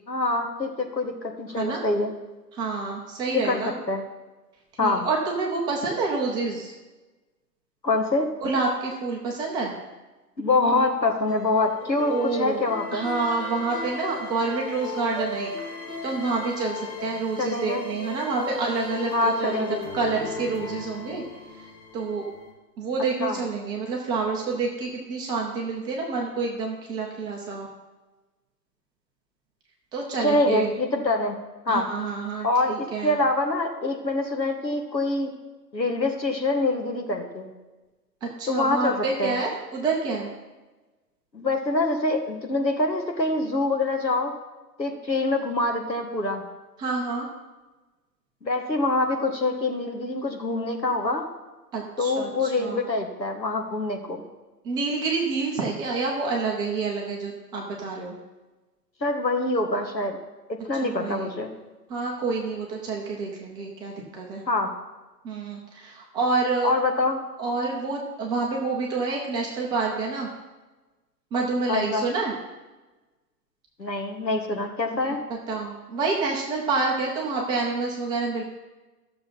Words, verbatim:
हाँ, ठीक है, कोई दिक्कत नहीं, है चलो ना? सही है। हाँ, सही ये कर रहेगा। सकते हैं। ठीक, हाँ। और तुम्हें वो पसंद है रोजेस? कौन से? गुलाब के फूल पसंद है? बहुत पसंद है, बहुत। क्यों, कुछ है क्या वहां ओ पे? हाँ, वहां पे ना गवर्नमेंट रोज गार्डन है एक, तो हम वहां भी चल सकते हैं रोजेस चलेंगे। देखने, है ना? वहां पे अलग अलग हाँ चलेंगे। मतलब कलर्स के रोजेस होंगे, तो वो देखने अच्छा। चलेंगे। मतलब फ्लावर्स को देख के कितनी शांति मिलती है ना, मन को एकदम खिला खिला सा। तो चलेंगे। चलेंगे, ये तो डन है। हाँ, हाँ। हाँ हाँ, और ठीक है। इसके अलावा ना, एक मैंने सुना है कि कोई रेलवे स्टेशन है नीलगिरी करके, तो अच्छा, वहां वहां चल पे सकते क्या हैं। है? उधर क्या है? वैसे ना, जैसे तुमने देखा ना, जैसे कहीं जू वगैरह जाओ तो एक ट्रेन में घुमा देते हैं पूरा, हाँ हाँ। वैसे ही वहां भी कुछ है कि नीलगिरी में कुछ घूमने का होगा। तो अच्छा वो अच्छा। रेलवे टाइप का है वहां घूमने को। नीलगिरी हिल्स है क्या, या वो अलग है, ये अलग है जो आप बता रहे हो? शायद वही होगा, शायद। इतना अच्छा, नहीं पता वही। मुझे। हाँ, कोई नहीं, वो तो चल के देख लेंगे, क्या दिक्कत है। हाँ। हम्म। और और बताओ। और वो वहां पे वो भी तो है, एक नेशनल पार्क है ना, कौन मधुमलाई, सा? सुना है? नहीं, नहीं सुना, कैसा है? बताओ। वही नेशनल पार्क है, तो वहां पे एनिमल्स वगैरह मिल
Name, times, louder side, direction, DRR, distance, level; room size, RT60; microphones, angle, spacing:
voice 1, 0.1-2.1 3.3-3.6 3.9-4.0 4.8-5.1 7.8-8.3 10.4-13.0 17.4-17.8 19.1-19.8 23.2-23.4 30.2-31.4 31.7-31.9 32.4-35.3 35.7-37.5 38.5-39.4 41.3-44.3 44.8-46.4 48.4-51.3 52.0-54.2 59.0-60.2 60.5-61.5 64.5-64.7 66.6-67.2 71.7-72.1 73.8-75.2, left 2 dB, 85° left, 3 dB, 1.8 m, -25 dB
voice 2, 1.5-1.8 2.5-3.7 4.8-6.7 8.4-9.7 12.1-12.6 12.9-15.5 16.0-19.6 19.9-21.2 21.6-21.7 21.9-22.2 22.8-27.7 29.9-30.7 31.7-33.2 38.2-40.3 46.8-47.3 51.7-52.8 54.6-58.2 60.8-61.3 61.9-64.4 65.2-66.7 67.4-70.3 71.3-72.3 75.0-75.2 75.5-78.4, right 4 dB, 10° right, -2 dB, 0.8 m, -28 dB
sound 1, 11.3-22.5, left 3 dB, 30° left, 2.9 m, -36 dB
14.5 x 6.7 x 4.2 m, 1.2 s
figure-of-eight pair, 125°, 50 cm